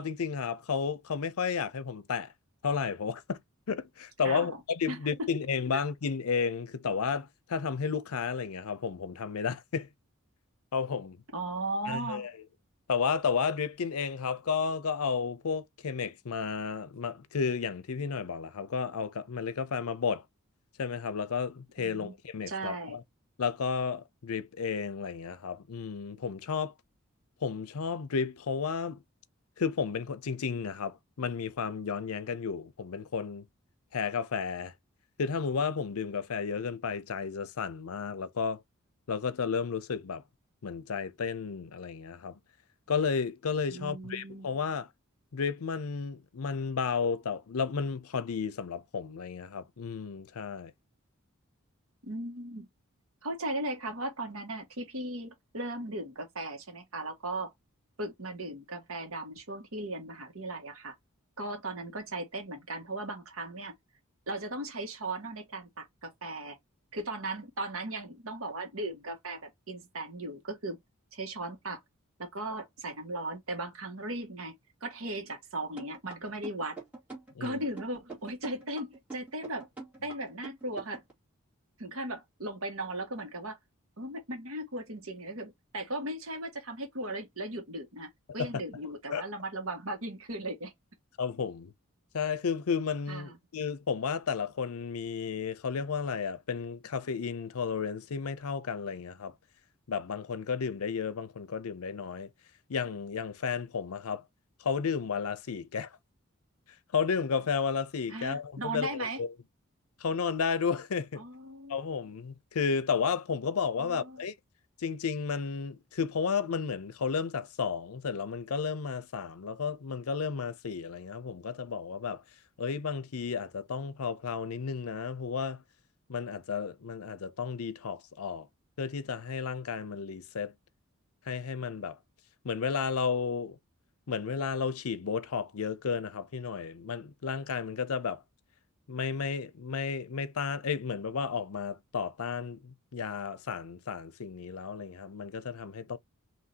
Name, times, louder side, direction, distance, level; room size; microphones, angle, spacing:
voice 1, 0.0-2.3 2.6-3.4 3.7-9.9 10.7-11.2 11.9-12.3 12.9-20.2 20.8-23.0 23.4-26.7 27.4-29.0 29.6-33.4 33.9-34.7 35.2-38.6 39.1-40.2 40.6-42.4 42.9-44.9 45.3-50.7 77.4-77.6 88.4-88.5 89.1-89.2 91.2-91.7 92.1-99.3 99.9-102.3 102.7-104.2 104.6-105.9 106.9-109.3 110.0-111.2 111.7-114.3 114.8-122.2 122.6-125.6 126.1-128.5 128.8-130.5 131.3-132.0 132.4-133.6 134.1-138.2 138.9-146.0, left 6 dB, 85° left, 0.6 m, -32 dB
voice 2, 4.2-4.6 4.9-5.3 11.3-12.3 21.8-22.1 22.5-23.0 43.7-44.5 52.0-52.7 53.2-57.5 58.0-61.0 61.4-63.8 64.3-66.6 66.9-70.8 71.1-71.8 72.2-74.5 74.8-76.8 77.4-79.7 80.0-81.0 81.8-83.6 84.0-90.7 93.1-93.4 108.1-109.2 111.2-111.8 113.8-114.2, right 1 dB, 75° right, 1.7 m, -37 dB
sound 1, 75.8-81.1, right 3 dB, 5° right, 2.6 m, -44 dB
5.1 x 3.1 x 2.8 m
head